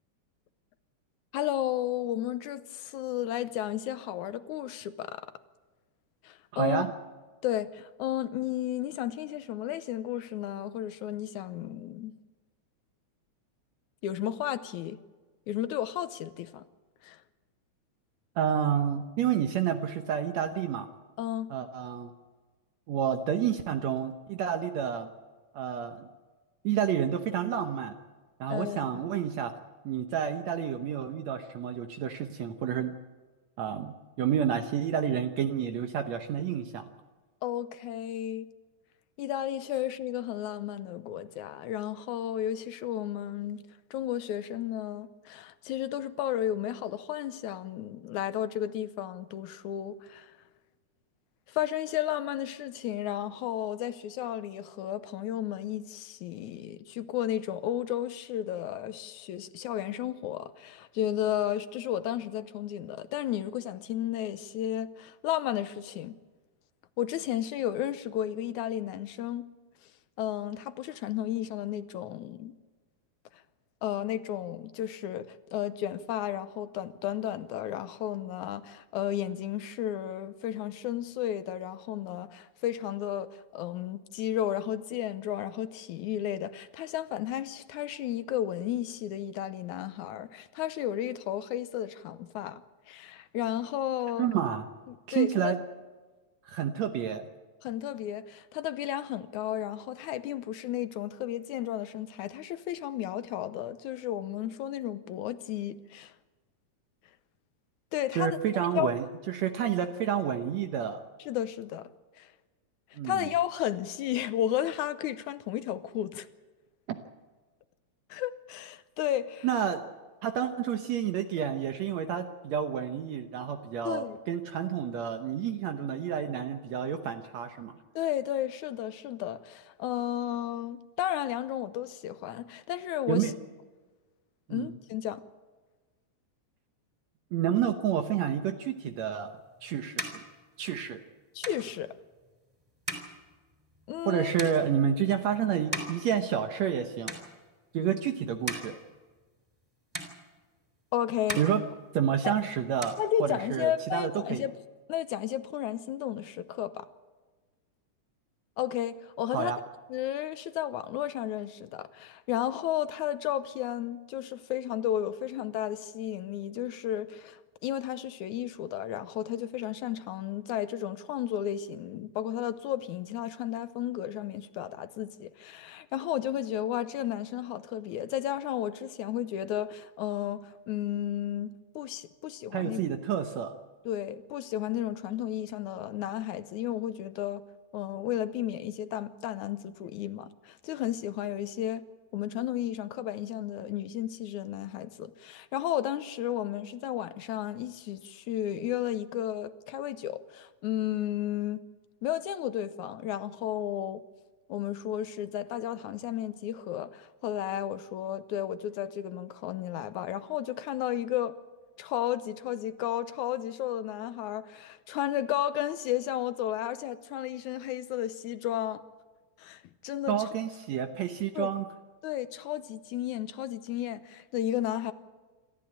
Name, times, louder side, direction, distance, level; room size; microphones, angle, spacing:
voice 1, 1.3-5.3 6.2-6.8 7.4-12.1 14.0-15.0 15.5-16.6 17.0-17.2 21.2-21.5 28.5-29.0 37.4-38.5 39.2-43.6 43.9-50.3 51.5-66.1 67.0-69.5 70.2-72.5 73.8-92.6 92.9-94.3 95.1-95.6 97.6-106.1 107.9-108.4 108.7-108.9 111.3-111.9 112.2-112.3 113.0-116.3 118.1-119.5 123.8-124.2 128.0-133.3 134.5-135.2 141.4-142.0 143.9-144.3 150.9-151.4 152.2-152.4 153.0-154.5 154.9-156.9 158.6-159.6 159.9-182.8 183.9-187.4 187.7-191.8 192.1-201.6 202.0-204.0 204.5-211.4 211.8-218.8 219.4-220.2 221.3-221.5 222.0-224.9, left 12 dB, 80° left, 2.3 m, -33 dB
voice 2, 6.5-6.9 18.4-20.9 21.5-22.1 22.9-25.1 25.5-26.1 26.6-28.0 28.4-29.5 29.9-32.9 33.6-36.9 94.2-94.7 95.1-95.6 96.5-97.3 108.2-111.0 113.0-113.3 116.9-117.0 119.4-119.8 120.2-127.8 133.1-133.3 134.5-134.7 137.3-140.2 140.6-141.0 144.1-147.1 147.7-148.8 151.4-151.6 151.9-154.4 159.3-159.6 182.5-183.5 220.1-221.7, right 9 dB, 70° right, 2.1 m, -29 dB
sound 1, 139.1-146.8 147.0-147.8 148.2-149.7 149.9-150.8 151.1-152.4 152.6-153.7, equal, 10° right, 3.8 m, -41 dB
27.0 x 13.5 x 8.8 m
omnidirectional pair, 3.4 m